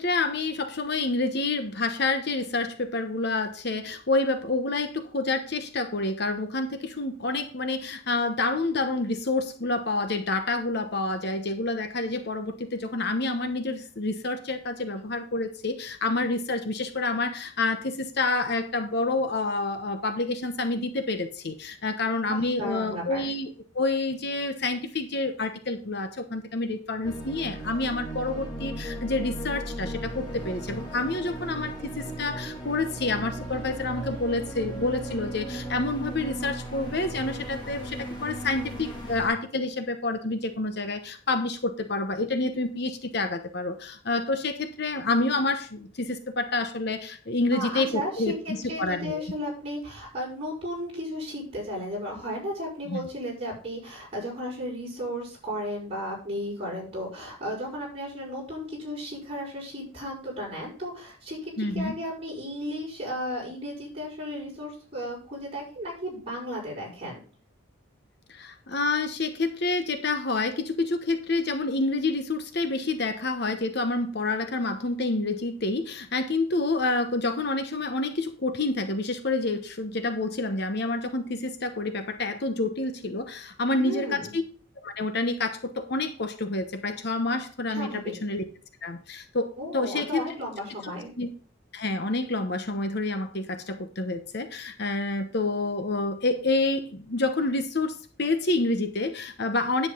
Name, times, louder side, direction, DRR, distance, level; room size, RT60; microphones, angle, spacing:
voice 1, 0.0-49.2 52.9-53.1 61.6-61.9 68.3-84.4 84.8-88.4 88.8-90.2 91.2-91.3 91.7-99.9, left 2 dB, 55° left, 8 dB, 1.0 m, -28 dB
voice 2, 22.3-23.3 47.5-67.2 83.8-84.3 87.7-88.2 89.6-91.1, equal, 30° right, -4 dB, 5.5 m, -34 dB
sound 1, 27.0-39.3, right 1 dB, 20° left, 2.5 m, -36 dB
10.5 x 7.8 x 3.8 m, 0.41 s
head